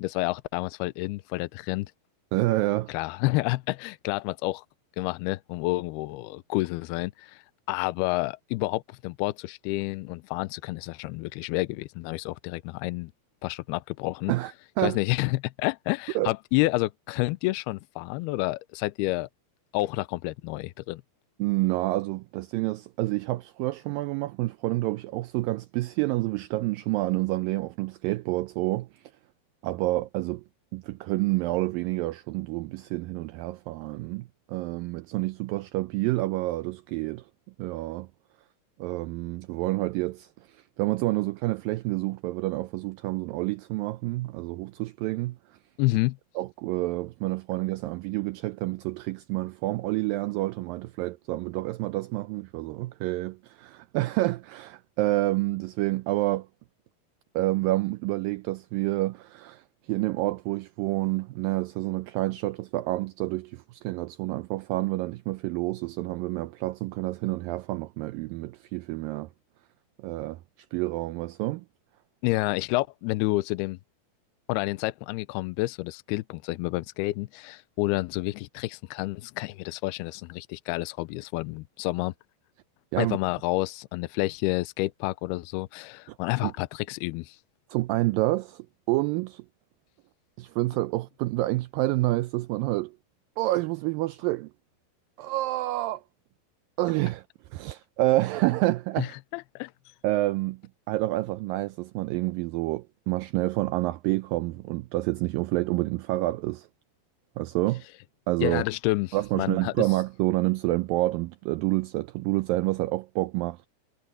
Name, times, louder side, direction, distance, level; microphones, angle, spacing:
voice 1, 0.0-1.9 2.9-4.6 5.0-7.4 7.7-13.1 13.4-14.3 14.8-19.3 19.7-21.0 45.8-46.2 72.2-73.8 74.5-82.1 83.0-87.4 99.0-99.1 99.3-99.7 108.4-109.9, left 20 dB, 85° left, 2.5 m, -29 dB
voice 2, 2.3-2.9 14.3-15.0 16.2-16.3 21.4-29.1 29.6-30.4 30.7-37.3 37.6-38.1 38.8-45.4 46.4-56.5 57.4-69.3 70.0-70.4 70.7-71.7 82.9-83.2 86.1-86.2 86.4-86.5 87.7-89.5 90.4-93.0 93.4-94.5 95.2-96.0 96.8-97.2 97.5-99.2 100.0-100.6 100.9-106.7 107.4-107.8 108.3-108.6 109.1-113.7, right 19 dB, 85° right, 2.0 m, -28 dB
omnidirectional pair, 4.6 m